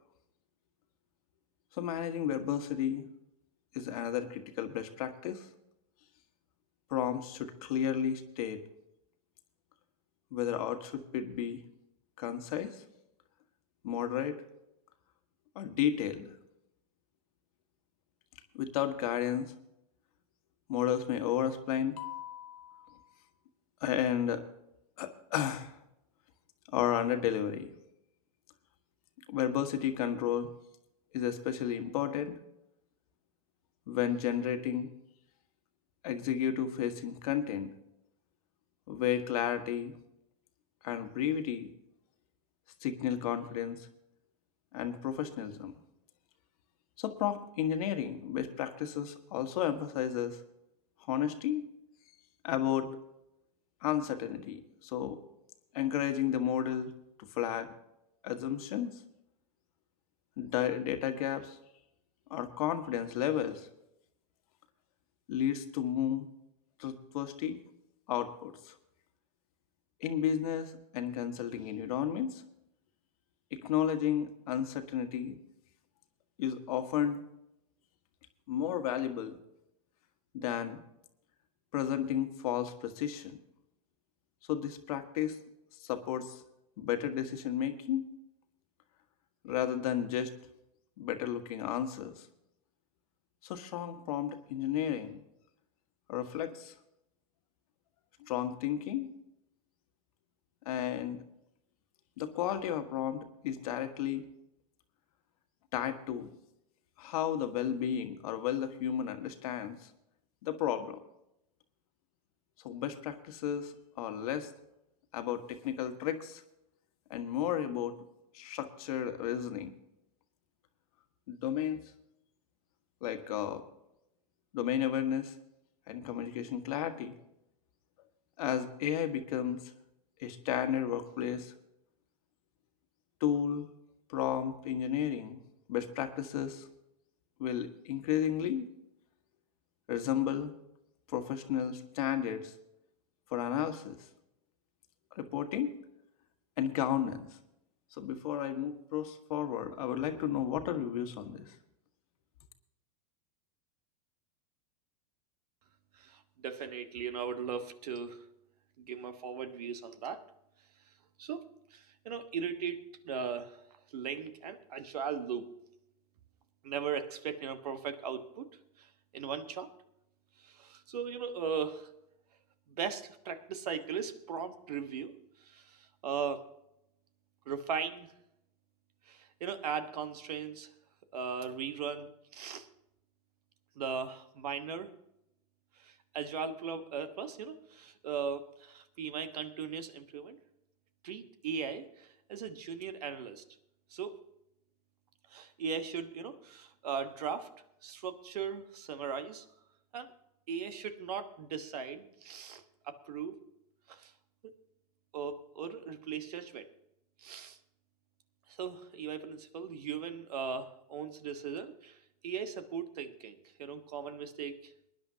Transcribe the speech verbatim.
So, managing verbosity is another critical best practice. Prompts should clearly state whether output should be concise, moderate, or detailed. Without guidance, models may over-explain and or under-delivery. Verbosity control is especially important when generating executive-facing content, where clarity and brevity signal confidence and professionalism. So prompt engineering best practices also emphasizes honesty about uncertainty. So encouraging the model to flag assumptions, da- data gaps, or confidence levels leads to more trustworthy outputs. In business and consulting environments, acknowledging uncertainty is often more valuable than presenting false precision. So, this practice supports better decision making rather than just better looking answers. So, strong prompt engineering reflects strong thinking, and the quality of a prompt is directly tied to how the well being or well the human understands the problem. So, best practices are less about technical tricks and more about structured reasoning. Domains like uh, domain awareness and communication clarity. As A I becomes a standard workplace tool, prompt engineering best practices will increasingly resemble professional standards for analysis, reporting, and governance. So, before I move pros- forward, I would like to know what are your views on this? Definitely, you know, I would love to give my forward views on that. So, you know, irritate uh, link and agile loop. Never expect, you know, perfect output in one shot. So, you know, uh, best practice cycle is prompt review, uh, refine, you know, add constraints, uh, rerun the minor agile pl- uh, plus, you know, uh, P M I continuous improvement. Treat A I as a junior analyst. So A I should, you know, uh, draft, structure, summarize, and A I should not decide, approve, or, or replace judgment. So E Y principle, human uh, owns decision, A I support thinking. You know, common mistake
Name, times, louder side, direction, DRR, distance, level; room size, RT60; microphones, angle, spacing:
voice 1, 1.8-3.0 3.7-5.5 6.9-8.6 10.3-11.6 12.2-12.8 13.8-14.4 15.5-16.3 18.5-19.5 20.7-23.0 23.8-24.4 25.0-25.8 26.7-27.7 29.3-30.5 31.1-32.4 33.9-34.9 36.0-37.7 38.9-39.9 40.8-41.7 42.8-43.9 44.7-45.7 47.0-50.4 51.1-51.6 52.4-52.9 53.8-55.2 55.7-56.9 57.2-57.7 58.2-58.9 60.4-61.6 62.3-63.7 65.3-66.3 66.8-67.6 68.1-68.7 70.0-72.4 73.5-75.4 76.4-77.2 78.5-79.4 80.3-80.8 81.7-83.4 84.5-85.4 85.8-86.4 86.8-88.0 89.4-90.3 91.0-92.3 93.4-95.2 96.1-96.7 98.2-99.1 100.6-101.2 102.2-104.2 105.7-106.3 107.0-109.8 110.4-111.0 112.6-114.5 115.1-116.4 117.1-117.9 118.3-119.7 121.3-121.8 123.0-123.6 124.5-125.3 125.9-127.1 128.4-129.6 130.2-131.5 133.2-133.7 134.1-135.4 135.7-136.7 137.4-138.7 139.9-140.5 141.1-142.5 143.3-144.0 145.1-145.7 146.6-147.3 148.0-151.5, left 10 dB, 70° left, 7 dB, 1.5 m, -33 dB
voice 2, 156.0-158.2 158.8-160.2 161.2-161.4 161.7-163.6 163.9-165.4 166.6-168.5 168.8-169.7 170.4-171.9 172.7-175.1 175.4-176.4 177.5-178.1 179.1-180.7 181.1-182.7 183.8-184.9 185.8-190.4 191.0-193.4 193.9-194.2 195.3-197.5 197.8-199.4 199.9-200.1 200.5-203.3 203.9-204.1 204.4-204.6 205.1-206.7 207.2-207.6 208.5-212.0 212.2-214.7, right 7 dB, 80° right, 10 dB, 1.3 m, -38 dB
22.5 x 10.5 x 2.8 m, 0.81 s
hypercardioid pair, 105°, 20 cm